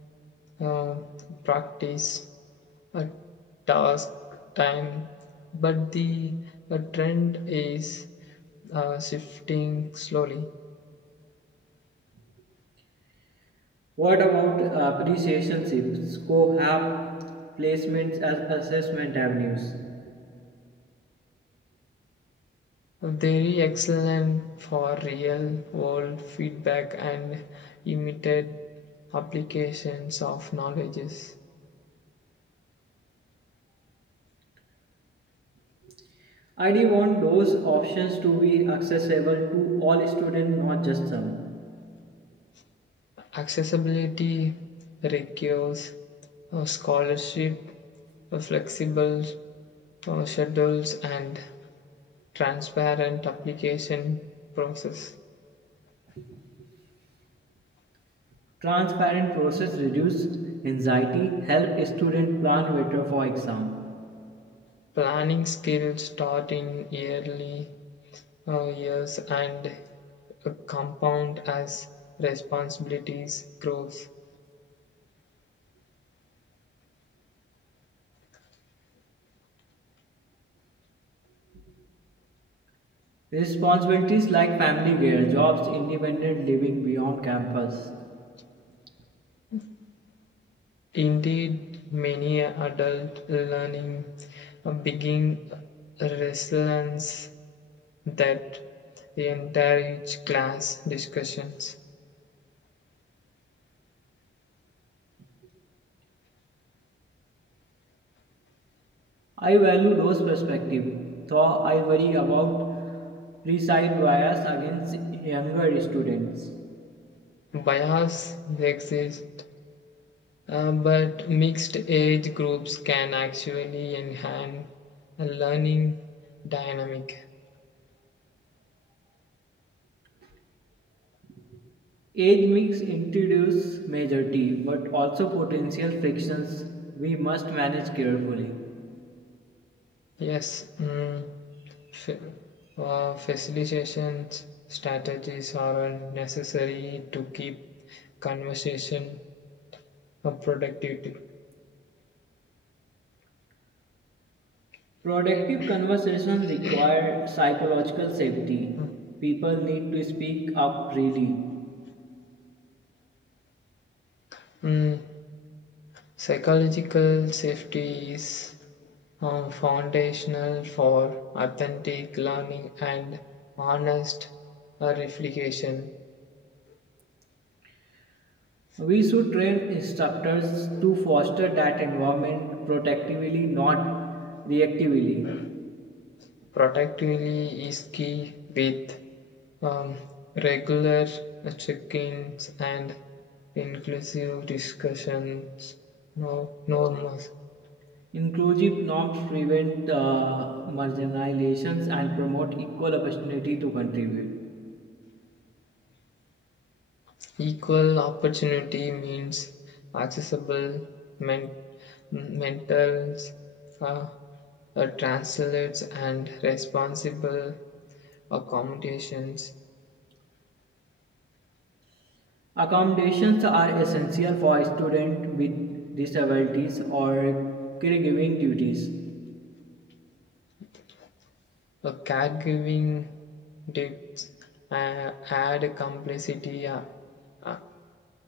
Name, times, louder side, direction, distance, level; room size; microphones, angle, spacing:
voice 1, 0.6-2.3 2.9-3.1 3.7-4.1 4.6-5.1 5.5-6.4 6.7-8.0 8.6-10.5 23.0-28.6 29.1-31.3 43.2-44.6 45.0-45.9 46.5-47.6 48.3-49.4 50.0-51.5 52.3-54.2 54.6-55.1 64.9-67.7 68.1-69.8 70.4-71.9 72.2-74.1 89.5-89.7 90.9-95.6 96.0-97.3 98.1-98.5 99.2-101.8 117.5-119.3 120.5-124.7 125.2-125.9 126.4-127.2 140.2-141.3 141.9-142.4 142.8-144.4 144.7-147.6 147.9-149.2 150.2-151.2 155.6-155.8 156.2-156.9 158.8-158.9 164.3-165.2 166.2-168.5 169.2-173.2 173.6-174.3 174.8-175.9 180.7-180.8 185.2-185.4 186.5-189.0 189.6-190.1 190.3-193.0 193.6-195.7 196.2-197.3 207.2-209.5 209.9-210.9 211.2-211.5 211.8-213.3 213.8-214.2 214.8-217.6 218.3-219.5 231.8-233.1 233.7-234.3 234.7-236.9 237.4-237.6, left 7 dB, 70° left, 0.7 m, -27 dB
voice 2, 14.0-17.2 17.6-20.0 36.6-41.5 56.2-56.3 58.6-63.9 83.3-87.9 109.4-112.9 113.4-116.5 132.1-136.6 136.9-138.6 155.0-158.9 159.2-161.7 178.8-184.1 184.5-185.4 198.1-204.4 222.6-229.0, right 3 dB, 55° right, 2.0 m, -24 dB
24.0 x 21.0 x 7.9 m
wide cardioid pair, 130°, 19 cm